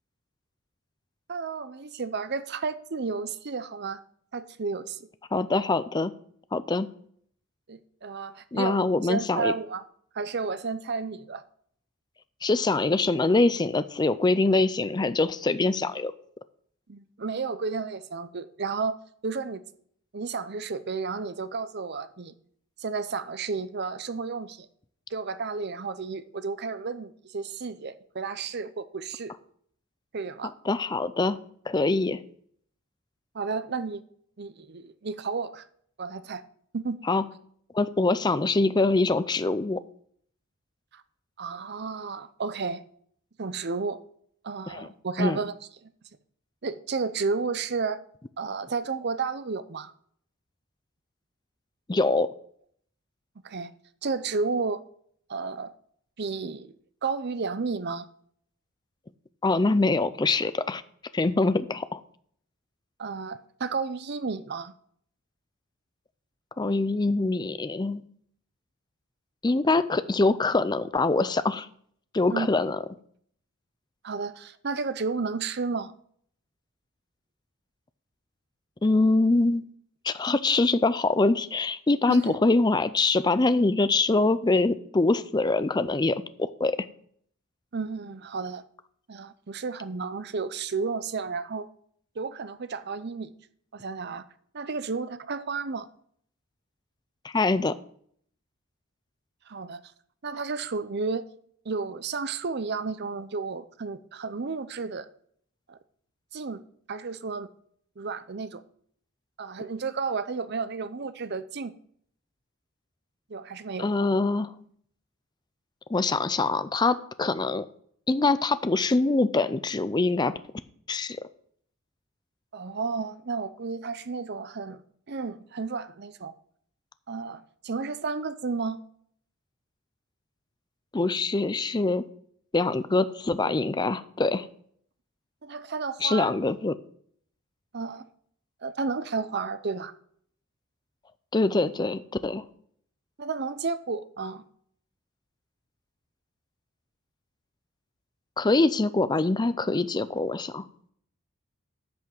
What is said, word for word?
Hello，我们一起玩个猜字游戏好吗？猜词游戏。好的，好的，好的。呃，你啊，我们你先猜想一我，还是我先猜你的？是想一个什么类型的词？有规定类型的，还是就随便想一个？没有规定类型，比然后比如说你你想的是水杯，然后你就告诉我你现在想的是一个生活用品，给我个大类，然后我就一我就开始问你一些细节，你回答是或不是，可以吗？好的，好的，可以。好的，那你你你考我吧，我来猜。好，我我想的是一个一种植物。啊，OK，一种植物。呃，我开始问问嗯，题。那这个植物是呃，在中国大陆有吗有。？OK，这个植物呃比高于两米吗？哦，那没有，不是的，没那么高。呃，它高于一米吗？高于一米，应该可有可能吧？我想，有可嗯，能。好的。那这个植物能吃吗？嗯，吃是个好问题，一般不会用来吃吧？但是你这吃了会被毒死人，可能也不会。嗯，好的。啊、不是很能，是有实用性，然后有可能会长到一米。我想想啊，那这个植物它开花吗？开的。好的，那它是属于有像树一样那种有很很木质的呃茎，还是说软的那种？啊、你就告诉我它有没有那种木质的茎？有还是没有？呃，我想想啊，它可能应该它不是木本植物，应该不是。哦，那我估计它是那种很嗯很软的那种。呃，请问是三个字吗？不是，是两个字吧？应该对，那它开的花是两儿，个字。呃呃，它能开花儿，对吧？对对对对。那它能结果吗？可以结果吧？应该可以结果，我想。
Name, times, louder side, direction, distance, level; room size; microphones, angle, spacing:
voice 1, 1.3-4.0 4.3-5.1 7.7-8.8 9.0-9.8 10.1-11.4 16.9-19.0 19.2-19.6 20.1-22.3 22.8-24.7 25.1-29.3 30.1-30.5 33.3-34.0 34.4-35.6 36.0-36.4 36.7-37.0 40.9-41.0 41.4-42.8 43.4-44.0 44.4-45.5 45.8-45.9 46.6-48.0 48.4-49.9 53.4-53.7 54.0-54.8 55.3-55.7 56.2-56.7 57.0-58.1 63.0-64.7 72.3-72.5 74.0-75.9 82.1-82.4 87.7-88.6 89.1-91.7 92.2-93.3 93.7-94.2 94.5-95.9 99.5-99.8 100.2-101.2 101.6-105.1 105.7-105.8 106.3-106.6 106.9-107.5 108.0-108.6 109.4-111.7 113.3-113.9 122.5-124.8 125.1-126.3 127.1-128.8 133.4-133.5 135.4-136.3 137.7-138.1 138.6-139.9 143.2-144.4, right 4 dB, 50° right, 0.7 m, -32 dB
voice 2, 5.3-6.1 6.5-6.9 8.5-9.5 12.4-16.1 30.6-31.4 31.7-32.2 37.1-37.2 37.7-39.8 44.7-44.9 45.2-45.4 51.9-52.3 59.4-60.8 61.1-62.0 66.6-68.0 69.4-71.7 72.1-72.8 78.8-79.6 80.0-86.8 97.2-97.8 113.8-114.5 115.9-117.7 118.1-120.3 120.9-121.2 130.9-132.0 132.5-134.5 136.0-136.8 141.3-142.4 148.4-150.7, left 3 dB, 20° left, 0.5 m, -24 dB
10.5 x 5.9 x 6.5 m
head